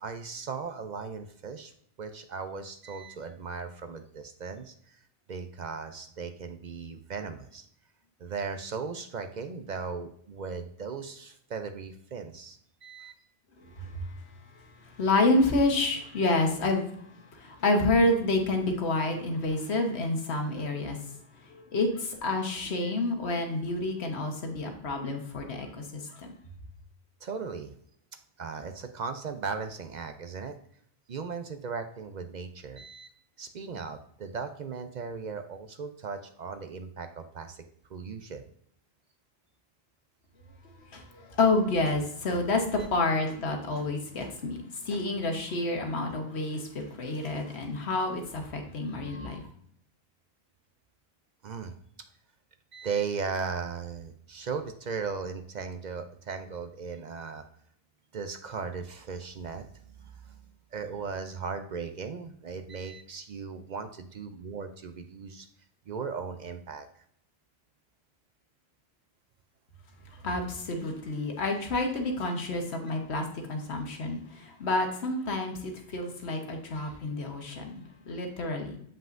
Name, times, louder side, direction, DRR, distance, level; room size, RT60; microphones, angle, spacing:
voice 1, 0.0-1.7 2.0-5.0 5.3-7.7 8.2-13.1 22.8-22.9 27.2-27.7 28.4-30.6 31.1-33.1 33.4-37.6 37.9-38.4 51.4-51.7 52.7-57.4 58.1-60.4 60.7-65.5 65.9-66.9, right 5 dB, 55° right, 7 dB, 0.6 m, -37 dB
voice 2, 13.8-14.1 14.8-17.0 17.3-21.1 21.5-26.3 40.9-49.5 70.2-78.8, left 2 dB, 90° left, 4 dB, 1.4 m, -29 dB
7.5 x 5.5 x 2.5 m, 0.65 s
omnidirectional pair, 1.1 m